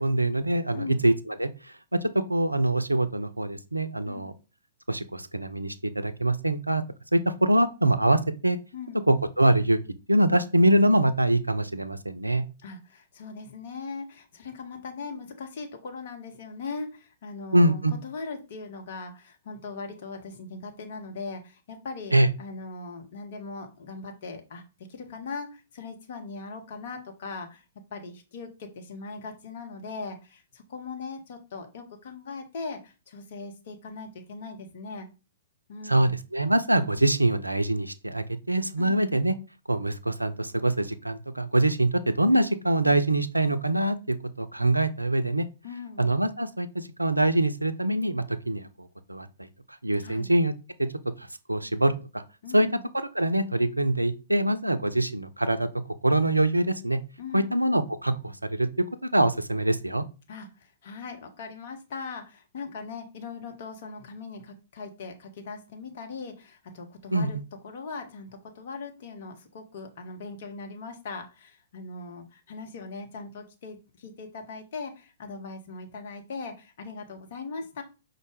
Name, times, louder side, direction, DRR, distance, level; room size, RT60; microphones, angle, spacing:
voice 1, 0.0-4.3 4.9-6.8 7.1-8.6 9.1-9.8 10.1-12.4 17.5-17.9 22.1-22.3 35.9-39.3 39.7-45.5 46.0-49.5 49.8-50.5 50.8-50.9 51.2-52.2 52.5-52.7 53.1-55.7 56.0-57.0 57.3-58.7 59.0-60.0 67.1-67.4, right 1 dB, 85° right, 11 dB, 0.3 m, -24 dB
voice 2, 0.7-1.0 4.1-4.3 8.7-9.0 12.6-24.6 24.9-27.6 27.9-35.1 35.7-36.1 38.8-39.0 45.6-46.1 50.0-50.3 52.4-52.8 57.2-57.5 60.3-67.4 67.6-77.8, left 4 dB, 50° left, 4 dB, 0.7 m, -40 dB
5.2 x 2.0 x 3.3 m, 0.31 s
figure-of-eight pair, 110°, 0 cm